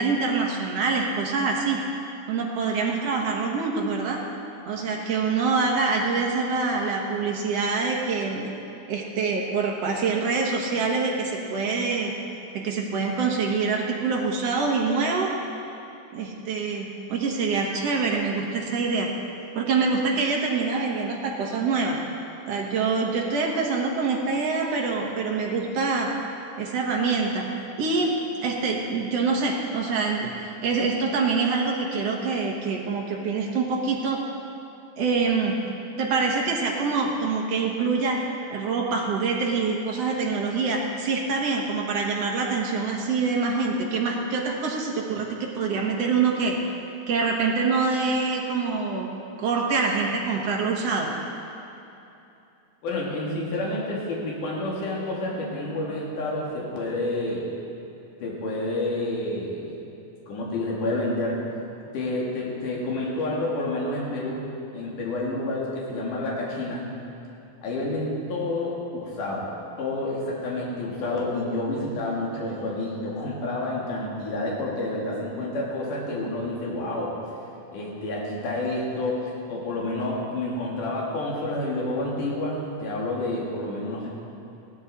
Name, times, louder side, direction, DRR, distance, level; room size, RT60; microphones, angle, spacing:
voice 1, 0.0-1.8 2.3-4.2 4.7-8.5 8.9-12.1 12.5-15.3 16.1-19.1 19.6-22.0 22.5-26.1 26.6-27.5 27.8-28.1 28.4-34.2 35.0-35.6 36.0-46.6 47.1-49.1 49.4-51.1, right 4 dB, 60° right, 0 dB, 2.1 m, -25 dB
voice 2, 52.8-57.5 58.2-59.8 60.3-61.4 61.9-64.4 64.7-66.8 67.6-69.5 69.8-77.2 77.7-84.1, left 2 dB, 75° left, -4 dB, 3.5 m, -29 dB
16.5 x 12.5 x 4.1 m, 2.8 s
omnidirectional pair, 3.8 m